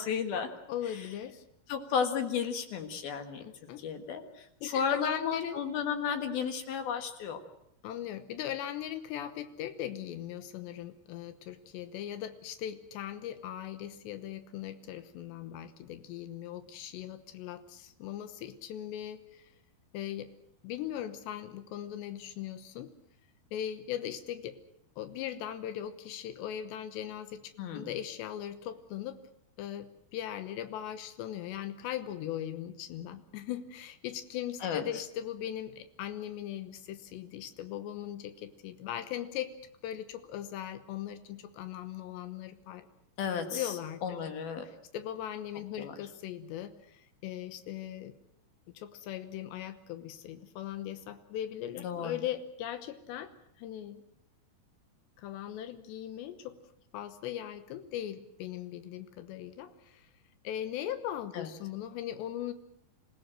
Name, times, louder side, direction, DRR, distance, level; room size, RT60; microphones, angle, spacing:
voice 1, 0.0-0.5 0.9-1.1 1.7-7.4 27.6-27.9 34.6-34.8 43.2-43.7 44.0-44.7 45.8-46.0 51.8-52.2 61.3-61.5, left 7 dB, 65° left, 6 dB, 3.3 m, -33 dB
voice 2, 0.7-1.4 3.4-3.8 4.6-5.6 7.8-19.4 19.9-20.3 20.6-22.9 23.5-24.6 25.0-29.2 29.6-39.5 39.8-42.9 43.5-44.0 44.9-48.1 48.7-53.3 53.6-54.0 55.2-56.6 56.9-60.0 60.4-62.5, left 11 dB, 85° left, 10 dB, 3.3 m, -39 dB
26.5 x 17.0 x 7.7 m, 0.75 s
omnidirectional pair, 4.9 m